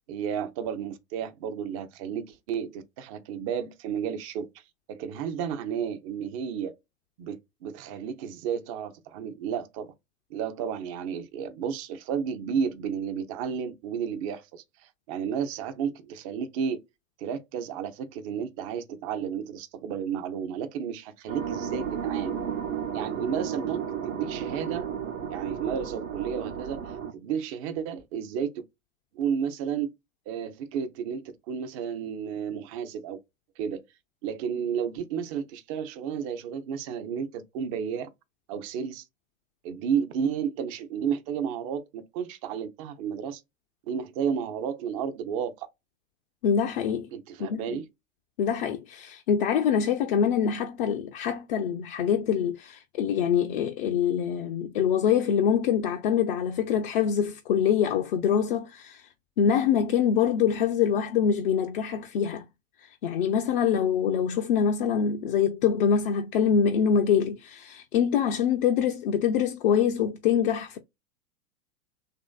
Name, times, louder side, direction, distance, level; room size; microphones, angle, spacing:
voice 1, 0.1-6.7 7.2-9.9 10.3-16.8 17.2-22.4 22.9-24.9 25.3-28.6 29.1-29.9 30.3-33.2 33.6-33.8 34.2-38.1 38.5-39.0 39.6-43.4 43.9-45.7 47.1-47.9, right 7 dB, 25° right, 0.4 m, -32 dB
sound 1, 21.3-27.1, right 8 dB, 75° right, 0.8 m, -33 dB
voice 2, 46.4-47.1 47.4-47.6 48.4-59.1 59.4-62.4 62.8-70.8, left 8 dB, 45° left, 0.4 m, -25 dB
3.0 x 2.6 x 2.2 m
figure-of-eight pair, 95°, 40 cm